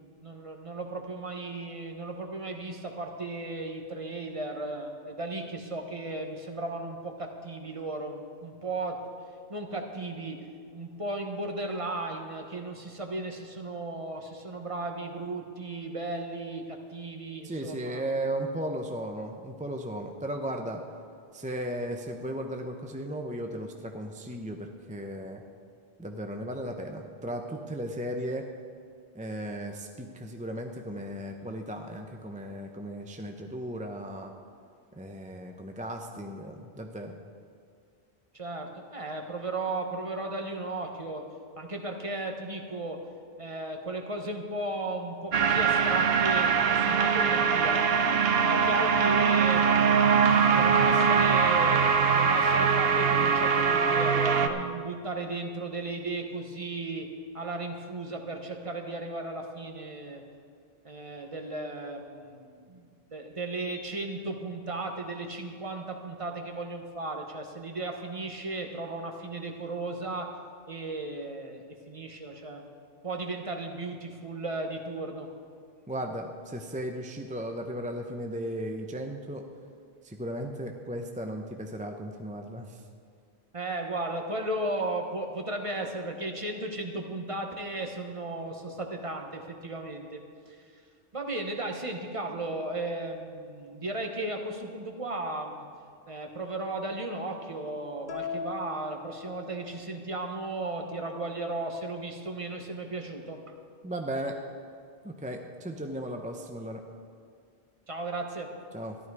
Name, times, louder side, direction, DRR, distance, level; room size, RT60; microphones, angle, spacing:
voice 1, 0.0-9.0 9.5-10.4 10.7-18.0 38.3-41.2 41.6-43.0 43.4-47.9 48.5-50.2 50.5-51.8 52.1-57.1 57.3-60.2 60.8-62.8 63.1-70.3 70.7-72.7 73.0-75.3 83.5-90.2 90.5-90.6 91.1-95.7 96.1-103.4 107.9-108.5, right 2 dB, 35° right, 2 dB, 1.1 m, -35 dB
voice 2, 17.4-20.8 21.3-25.4 26.0-28.5 29.1-34.3 35.0-37.2 75.9-79.5 80.0-82.8 103.8-104.4 105.0-106.8 108.7-109.0, right 1 dB, 10° right, 3 dB, 0.6 m, -36 dB
sound 1, 45.3-54.5, right 6 dB, 75° right, 1.0 m, -22 dB
sound 2, 98.1-99.9, left 6 dB, 60° left, 1.3 m, -39 dB
14.0 x 11.5 x 4.8 m, 2.3 s
omnidirectional pair, 1.0 m